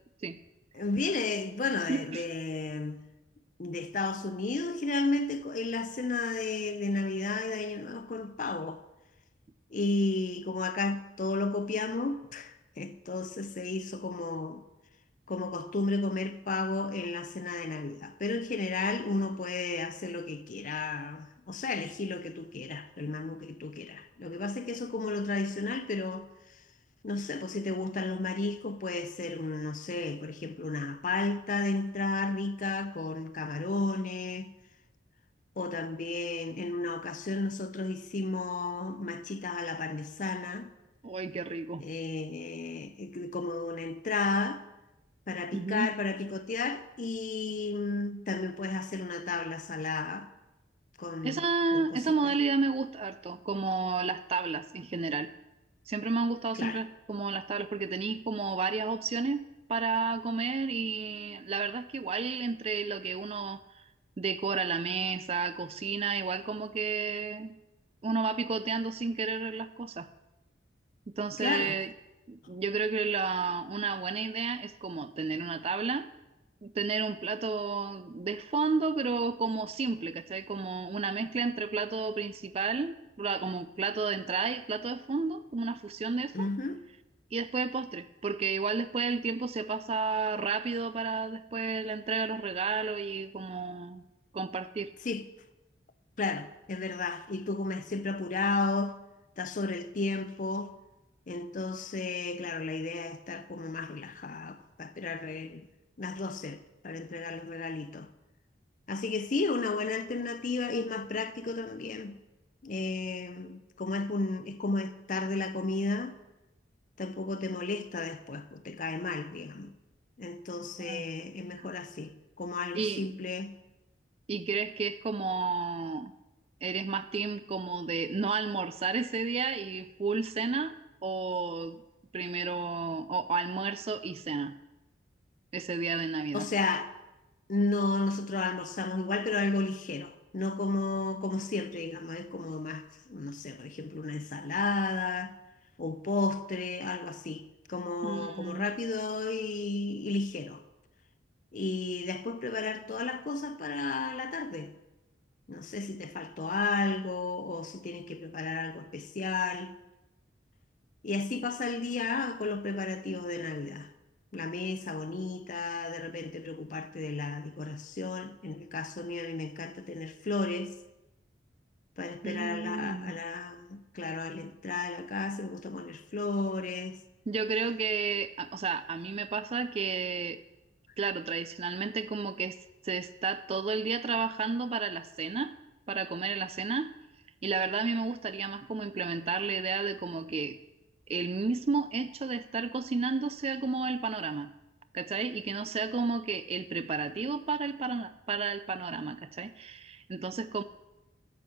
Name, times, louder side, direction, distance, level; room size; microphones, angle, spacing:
voice 1, 0.7-3.0 3.6-8.8 9.7-14.6 15.3-26.3 27.0-34.5 35.6-40.7 41.8-44.6 45.3-50.3 51.0-52.3 56.6-56.8 71.4-71.8 86.3-86.8 95.0-95.2 96.2-98.9 99.4-100.7 101.3-105.7 106.0-108.1 108.9-112.2 112.6-116.2 117.0-119.7 120.2-123.6 136.3-136.9 137.5-145.3 145.8-147.4 147.7-150.6 151.5-154.7 155.5-159.7 161.0-163.9 164.3-170.7 172.0-177.0, left 3 dB, 45° left, 0.5 m, -33 dB
voice 2, 1.9-2.2 41.0-41.8 45.5-45.9 51.2-55.3 55.9-63.6 64.2-67.6 68.0-70.1 71.2-71.9 72.3-76.1 76.6-86.5 87.3-94.0 94.3-94.9 120.8-121.0 121.6-121.7 122.7-123.1 124.3-126.1 126.6-130.7 131.0-131.8 132.1-134.5 135.5-136.5 148.0-148.7 172.2-173.2 177.3-180.4 181.0-182.6 182.8-185.5 185.9-186.9 187.4-190.6 191.1-194.5 194.9-200.6, right 4 dB, 35° right, 0.4 m, -32 dB
7.5 x 7.2 x 7.6 m
head